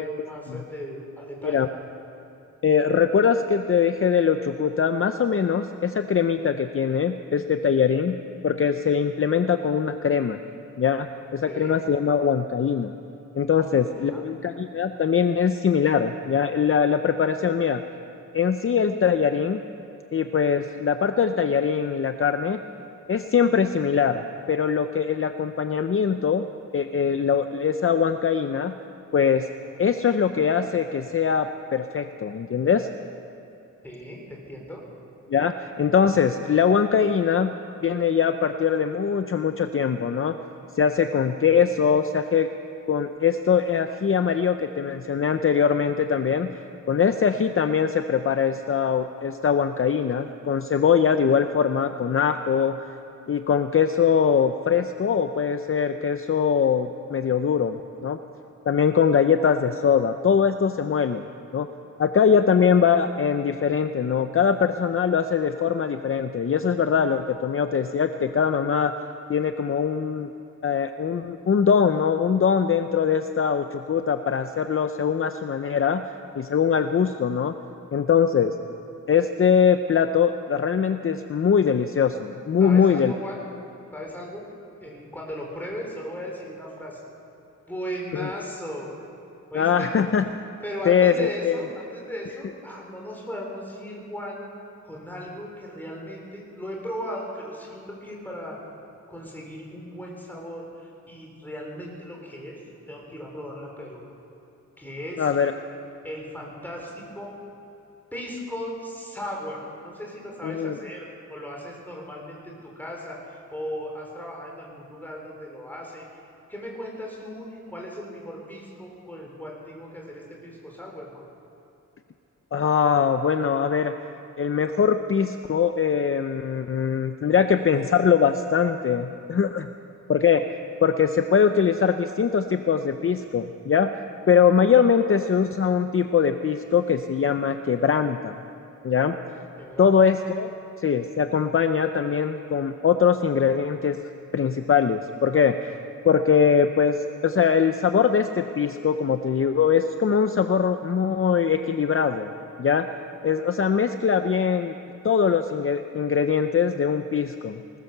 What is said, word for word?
Mira, eh, ¿recuerdas que te dije de la uchucuta? Más o menos esa cremita que tiene este tallarín, porque se implementa con una crema, ¿ya? Esa crema se llama huancaína. Entonces, la huancaína también es similar, ¿ya? La, la preparación, mira, en sí el tallarín, y pues la parte del tallarín y la carne es siempre similar, pero lo que el acompañamiento, eh, eh, lo, esa huancaína, pues eso es lo que hace que sea perfecto, ¿entiendes? Sí, entiendo. ¿Ya? Entonces, la huancaína viene ya a partir de mucho, mucho tiempo, ¿no? Se hace con queso, se hace con esto, el ají amarillo que te mencioné anteriormente también. Con ese ají también se prepara esta, esta huancaína, con cebolla de igual forma, con ajo y con queso fresco o puede ser queso medio duro, ¿no? También con galletas de soda, todo esto se muele, ¿no? Acá ya también va en diferente, ¿no? Cada persona lo hace de forma diferente, y eso es verdad, lo que tu amigo te decía, que cada mamá tiene como un, eh, un, un don, ¿no? Un don dentro de esta uchucuta para hacerlo según a su manera y según al gusto, ¿no? Entonces, este plato realmente es muy delicioso, muy, muy delicioso. ¿Sabes algo? Eh, cuando lo pruebes, solo voy a decir una frase. Buenazo. Pues, ah, pero antes sí, de sí, eso, sí. antes de eso, ah, no nos podemos ir, Juan, con algo que realmente lo he probado, pero siento que para conseguir un buen sabor y realmente lo que es, tengo que ir a probarlo a Perú, que es a ver. el fantástico pisco sour. No sé si lo sabes mm. hacer o lo haces normalmente en tu casa o has trabajado en algún lugar donde lo hacen. ¿Qué me cuentas tú? ¿Cuál es el mejor pisco con el cual tengo que hacer este pisco sour, no? Ah, bueno, a ver, el mejor pisco eh, tendría que pensarlo bastante. ¿Por qué? Porque se puede utilizar distintos tipos de pisco, ¿ya? Pero mayormente se usa un tipo de pisco que se llama quebranta, ¿ya? Todo esto, sí, se acompaña también con otros ingredientes principales. ¿Por qué? Porque, pues, o sea, el sabor de este pisco, como te digo, es como un sabor muy equilibrado, ¿ya? Es, o sea, mezcla bien todos los ingredientes de un pisco.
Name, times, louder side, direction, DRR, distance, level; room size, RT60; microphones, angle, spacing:
voice 1, 0.0-1.7 11.4-11.7 13.6-14.2 33.8-34.8 82.6-83.4 83.9-84.4 84.8-87.0 87.7-88.9 89.5-89.9 90.6-94.4 94.8-98.6 99.1-102.6 102.9-104.0 104.8-105.3 106.0-107.3 108.1-116.1 116.5-121.2 139.6-139.9, equal, 5° left, -2 dB, 4.1 m, -37 dB
voice 2, 2.6-8.2 8.4-10.4 10.8-12.9 13.4-17.8 18.3-19.6 20.1-22.6 23.1-26.4 26.7-28.7 29.1-29.5 29.8-32.9 35.3-37.5 37.8-40.4 40.8-42.5 42.9-46.5 46.9-52.7 53.3-58.2 58.7-61.3 61.5-61.7 62.0-68.9 69.3-70.3 70.6-76.0 76.4-77.5 77.9-78.5 79.1-83.1 88.1-88.3 89.5-90.2 90.8-91.6 105.2-105.5 110.4-110.8 122.5-123.9 124.4-129.7 130.1-130.4 130.8-133.9 134.3-138.3 138.8-139.2 139.8-140.5 140.8-144.0 144.3-145.8 146.0-152.3 152.6-152.9 153.2-154.8 155.0-157.6, left 7 dB, 45° left, 8 dB, 0.6 m, -22 dB
20.0 x 19.5 x 6.7 m, 2.9 s
wide cardioid pair, 170°, 31 cm